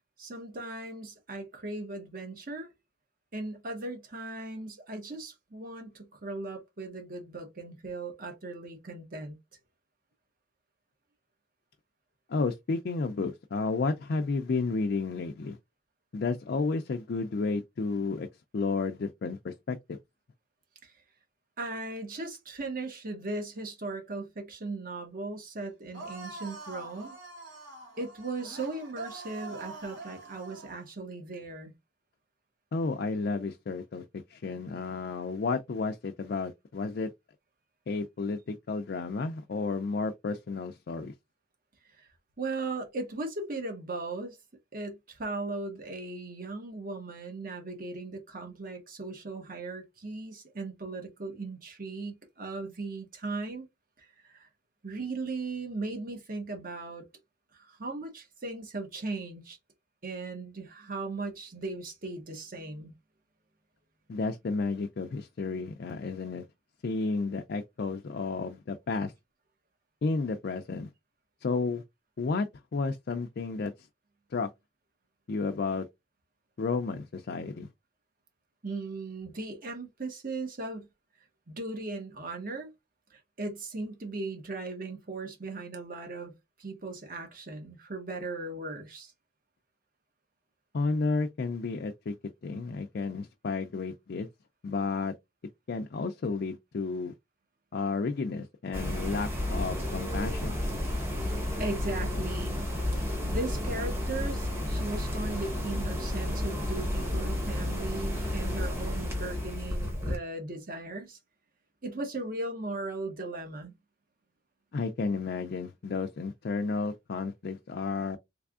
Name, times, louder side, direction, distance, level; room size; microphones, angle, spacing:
voice 1, 0.2-2.7 3.3-9.4 20.8-20.9 21.6-27.2 28.0-31.7 42.0-42.1 42.4-44.4 44.7-53.7 54.0-54.5 54.8-57.0 57.5-59.6 60.0-62.9 78.6-80.9 81.5-82.7 83.1-86.3 86.6-89.1 101.6-102.6 102.9-111.2 111.8-113.7, right 3 dB, 45° right, 1.1 m, -38 dB
voice 2, 12.3-15.6 16.1-18.3 18.5-19.8 32.7-37.1 37.9-41.1 64.1-66.4 66.8-69.1 70.0-70.9 71.4-71.8 72.2-72.5 72.7-73.7 74.3-74.5 75.3-75.9 76.6-77.7 90.7-92.1 92.4-94.3 94.6-95.1 95.7-97.1 97.7-100.6 114.7-118.2, left 4 dB, 55° left, 0.4 m, -32 dB
sound 1, 25.9-30.8, right 2 dB, 75° right, 1.7 m, -44 dB
sound 2, 98.7-110.2, left 1 dB, 15° right, 1.0 m, -31 dB
3.4 x 3.4 x 2.4 m
head